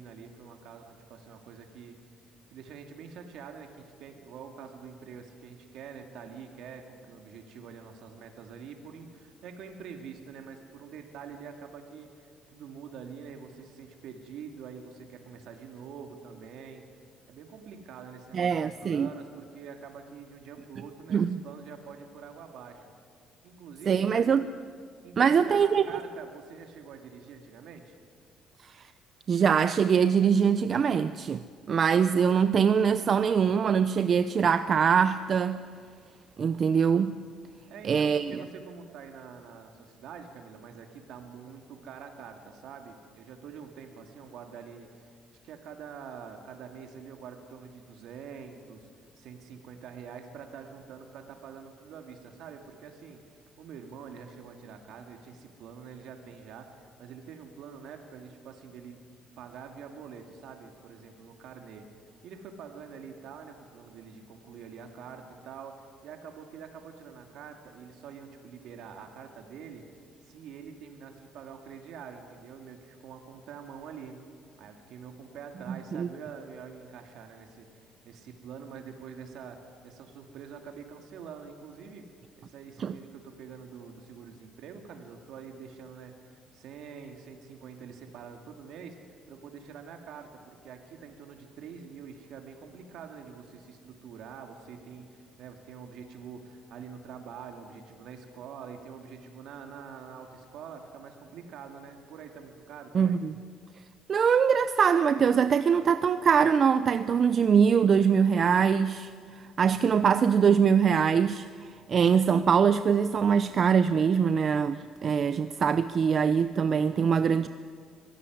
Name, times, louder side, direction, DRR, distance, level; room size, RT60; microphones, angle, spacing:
voice 1, 0.0-2.0 2.5-16.8 17.3-22.8 23.4-24.1 25.0-28.0 37.7-45.1 45.4-48.9 49.2-53.2 53.6-59.0 59.4-61.9 62.2-69.9 70.2-74.2 74.6-79.6 79.8-82.1 82.4-103.2, right 6 dB, 70° right, 4 dB, 2.7 m, -46 dB
voice 2, 18.3-19.1 21.1-21.4 23.9-24.5 25.2-25.9 28.6-28.9 29.3-35.6 36.4-37.2 37.8-38.4 75.7-76.1 82.8-83.0 102.9-103.4 104.1-117.5, right 7 dB, 45° right, 11 dB, 0.7 m, -23 dB
24.0 x 16.5 x 9.5 m, 2.1 s
cardioid pair, 100°, 0 cm